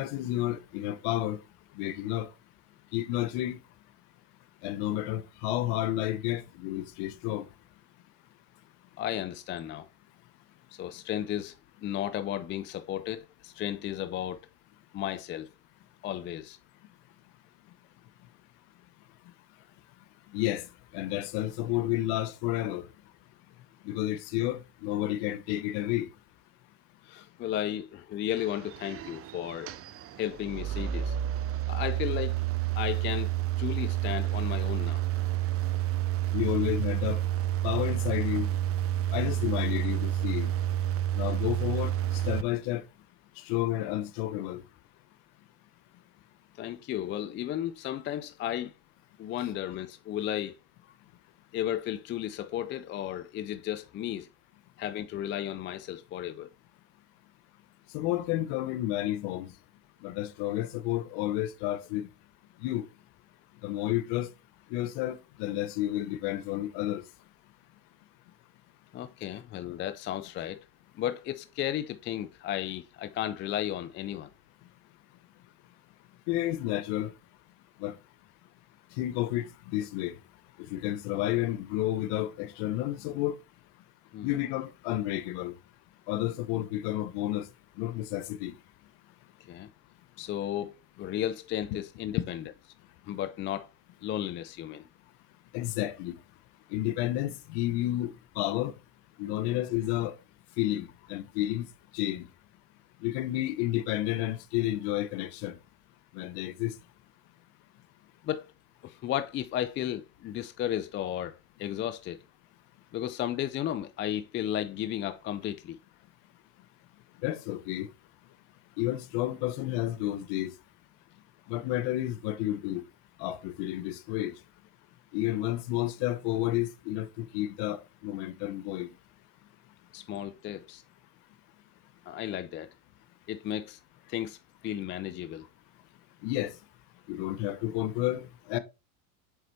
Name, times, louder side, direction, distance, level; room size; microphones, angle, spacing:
voice 1, 0.0-1.4 1.7-2.3 2.9-3.6 4.6-7.5 20.3-20.7 20.9-22.9 23.8-26.1 36.3-37.2 37.6-38.5 39.1-40.5 41.2-42.8 43.4-44.6 57.9-59.5 60.0-62.1 62.6-62.9 63.6-64.3 64.7-67.0 76.3-77.1 77.8-78.0 79.0-80.1 80.6-83.4 84.2-85.5 86.1-87.5 87.8-88.5 91.7-91.8 92.1-92.2 95.5-96.1 96.7-98.7 99.2-100.1 100.6-101.7 101.9-102.2 103.0-105.6 106.1-106.7 117.2-117.9 118.8-120.5 121.5-122.8 123.2-124.3 125.1-128.9 136.2-136.5 137.1-138.6, left 14 dB, 55° left, 0.9 m, -31 dB
voice 2, 9.0-9.9 10.7-11.6 11.8-14.4 14.9-15.5 16.0-16.6 27.0-29.7 30.2-31.2 31.7-32.4 32.7-33.3 33.6-35.0 46.6-48.7 49.2-50.6 51.5-54.3 54.8-56.5 68.9-70.6 70.9-74.3 84.1-84.3 89.5-89.7 90.2-92.5 93.1-93.7 94.0-94.9 108.2-108.5 108.8-112.2 112.9-115.8 129.9-130.8 132.1-132.7 133.3-133.8 134.1-134.4 134.6-135.5, left 11 dB, 25° left, 0.4 m, -34 dB
sound 1, 28.4-42.4, right 12 dB, 30° right, 0.5 m, -30 dB
7.8 x 4.9 x 2.7 m
hypercardioid pair, 90°, 47 cm